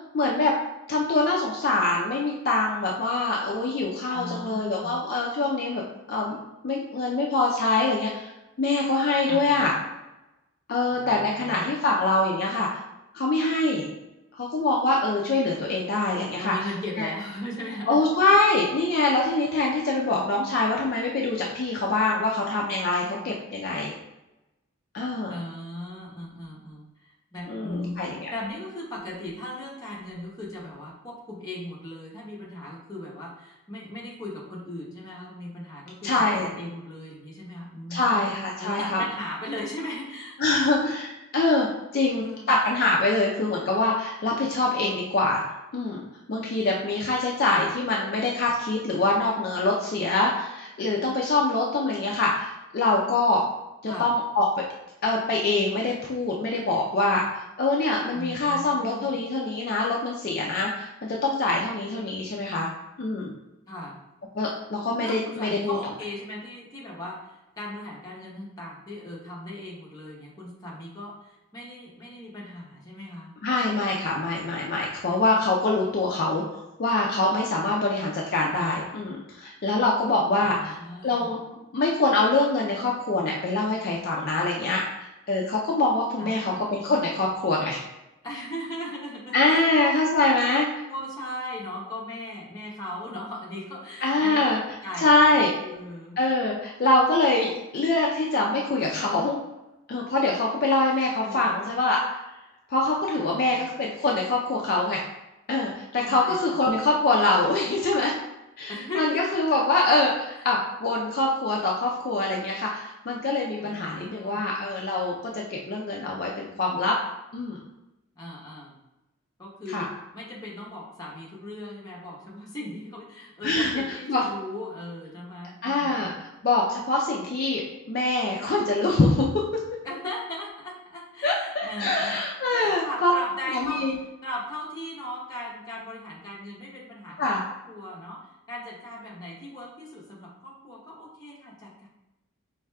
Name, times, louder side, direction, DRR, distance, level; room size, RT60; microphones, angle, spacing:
voice 1, 0.1-0.5 0.9-5.8 6.1-6.4 6.6-8.3 8.6-9.7 10.7-12.7 13.1-13.9 14.3-16.5 17.0-17.1 17.9-23.9 24.9-25.3 27.5-28.3 36.0-36.5 37.9-39.0 40.4-41.1 41.3-41.7 41.9-45.4 45.7-46.0 46.3-53.4 53.8-54.6 55.0-62.7 63.0-63.3 64.4-65.8 73.4-80.7 81.0-84.8 85.3-87.8 89.3-90.7 94.0-94.6 95.0-95.5 96.2-99.4 99.9-102.2 102.7-105.0 105.5-108.2 108.6-116.9 117.3-117.6 119.7-119.9 123.4-123.8 124.1-124.2 125.6-129.3 131.2-133.1 133.5-134.0 137.2-137.4, left 2 dB, 45° left, -2 dB, 0.4 m, -24 dB
voice 2, 4.1-5.0 9.3-9.8 10.9-11.7 16.4-18.0 25.3-38.2 38.6-40.8 42.0-42.5 53.8-54.1 58.1-59.2 63.7-64.0 64.7-73.3 80.4-81.3 86.2-86.6 88.2-89.9 90.9-96.2 100.9-101.5 103.1-103.7 106.1-106.8 108.7-109.7 113.6-114.5 118.2-118.8 119.4-119.9 120.1-126.3 129.8-133.8 134.2-138.2 138.5-141.9, left 1 dB, 20° left, -4 dB, 0.8 m, -38 dB
4.8 x 3.2 x 2.2 m, 0.96 s
head